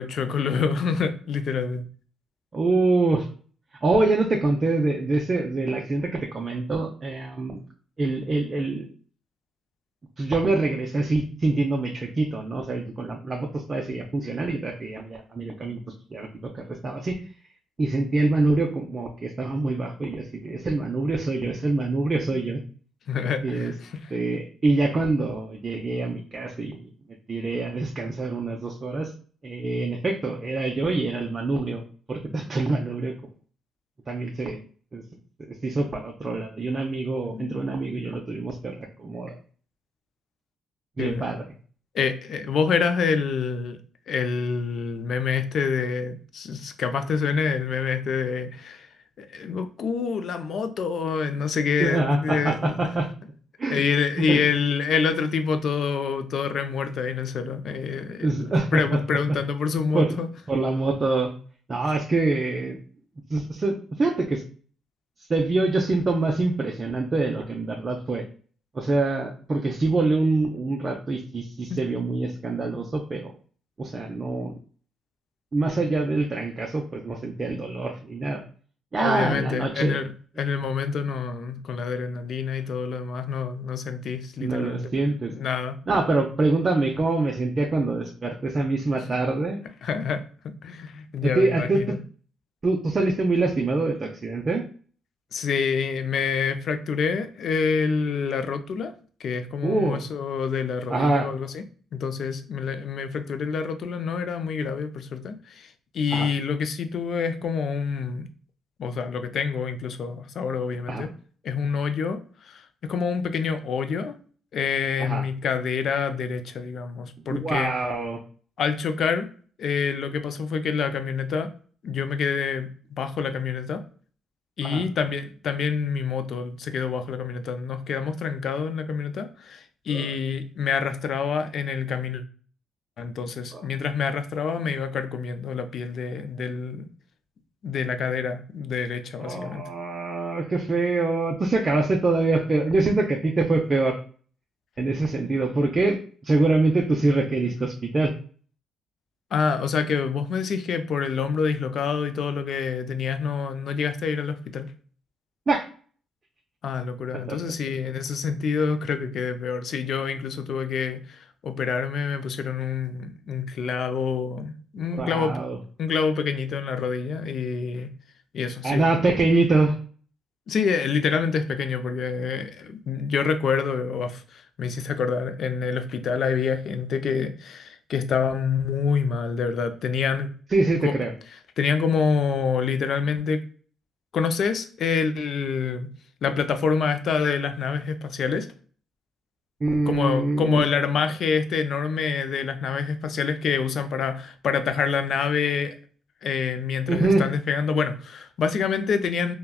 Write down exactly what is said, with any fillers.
Chueco lo veo, literalmente. Uh, oh, ya no te conté de, de ese, del accidente que te comento. Em, el, el, el, pues yo me regresé así sintiéndome chuequito, ¿no? O sea, con la, la moto todavía seguía funcional y todavía seguía ya a medio camino, pues ya lo que restaba así. Y sentía el manubrio como que estaba muy bajo y yo así, de, es el manubrio, soy yo, es el manubrio, soy yo. Y, este, y ya cuando llegué a mi casa y me tiré a descansar unas dos horas, eh, en efecto, era yo y era el manubrio, porque tanto el manubrio como también se, se, se hizo para otro lado. Y un amigo, entre un amigo y yo lo tuvimos que reacomodar. Bien Bien. padre. Eh, eh, vos eras el, el meme este de. s- s- Capaz te suene el meme este de. eh, Goku, la moto, no sé qué. eh, Y el, y el, el otro tipo todo, todo remuerto ahí en el suelo, eh, pre- preguntando por su Por, moto. por la moto. No, es que, s- s- fíjate que se vio, yo siento, más impresionante de lo que en verdad fue. O sea, porque sí volé un, un rato y sí, sí se vio muy escandaloso, pero, o sea, no, más allá del trancazo, pues no sentía el dolor ni nada. Ya en la Obviamente, en noche el, en el momento no, con la adrenalina y todo lo demás, no, no sentís no lo literalmente sientes. nada. No, pero pregúntame cómo me sentía cuando desperté esa misma tarde. ¿A Ya ti, me a ti- tú, imagino. tú, tú saliste muy lastimado de tu accidente? Sí, me fracturé el- la rótula, que es como un Uh, hueso de la rodilla o ajá, algo así. Entonces me, la- me fracturé la rótula, no era muy grave, por suerte. ajá, Y lo que sí tuve es como un, o sea, lo que tengo, incluso hasta ahora ajá, obviamente, es un hoyo, es como un pequeño hoyo en ajá. mi cadera derecha, digamos, porque Wow. al chocar, eh, lo que pasó fue que la camioneta, yo me quedé bajo la camioneta y Ajá. también, también mi moto se quedó bajo la camioneta. Nos quedamos trancados en la camioneta y me arrastraba en el camino. Entonces, mientras me arrastraba, me iba carcomiendo la piel de, del- de la cadera derecha, básicamente. Oh, qué feo. Tú se acabaste todavía peor. Yo siento que a ti te fue peor en ese sentido, porque seguramente tú sí requeriste hospital. Ah, o sea que vos me decís que por el hombro dislocado y todo lo que tenías no, no llegaste a ir al hospital. Nah. Ah, locura. Entonces sí, en ese sentido creo que quedé peor. Sí, yo incluso tuve que operarme, me pusieron un, un clavo, un clavo, Wow. un clavo pequeñito en la rodilla y, y eso, Ah, sí. no, pequeñito. Sí, eh, literalmente es pequeño porque eh, yo recuerdo, uf, me hiciste acordar, en el hospital había gente que, que estaba muy mal, de verdad. Tenían, Sí, sí, te co- creo. tenían como literalmente, ¿conoces el, la plataforma esta de las naves espaciales? Como, como Mm, el armaje este enorme de las naves espaciales que usan para, para atajar la nave eh, mientras ujú. están despegando. Bueno, básicamente tenían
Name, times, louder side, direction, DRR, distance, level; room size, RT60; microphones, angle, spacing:
voice 1, 0.0-1.9 23.1-24.1 37.2-37.6 41.0-41.2 41.9-43.8 44.1-48.9 49.2-52.9 53.7-60.3 71.7-71.8 79.0-80.1 80.4-84.9 85.3-85.8 89.8-90.2 90.6-92.0 95.3-98.9 99.2-101.6 101.9-108.3 108.8-111.1 111.4-114.2 114.5-117.7 118.6-119.3 119.6-121.5 121.8-123.8 124.6-132.2 133.0-136.9 137.6-139.7 149.3-154.7 156.6-165.4 165.8-167.9 168.3-168.9 170.5-180.3 180.8-180.9 181.6-183.4 184.1-185.9 186.2-188.5 189.9-195.7 196.2-199.3, left 6 dB, 60° left, 9 dB, 0.4 m, -27 dB
voice 2, 2.5-3.3 3.8-7.6 8.0-8.9 10.2-15.8 16.1-16.3 16.7-17.2 17.8-22.6 23.4-23.7 24.1-26.8 27.3-29.1 29.4-31.8 32.1-33.1 34.1-34.6 34.9-35.0 35.4-39.3 41.0-41.4 51.8-53.1 53.6-53.8 54.2-54.4 58.2-59.0 59.9-60.2 60.5-61.4 61.7-62.8 63.3-64.4 65.3-68.2 68.7-73.3 73.8-74.5 75.5-78.4 78.9-80.0 84.4-85.3 85.9-89.6 91.2-92.0 92.6-94.6 99.6-100.0 100.9-101.3 106.1-106.3 110.9-111.1 115.0-115.2 117.3-118.2 124.6-124.8 129.9-130.1 133.5-133.7 139.2-144.0 144.8-148.1 155.5-155.6 157.3-157.4 164.9-165.6 168.6-169.8 180.5-181.1 189.6-190.6 196.9-197.3, right 2 dB, 35° right, 1 dB, 0.4 m, -25 dB
3.4 x 2.1 x 2.2 m, 0.43 s
cardioid pair, 90°, 0 cm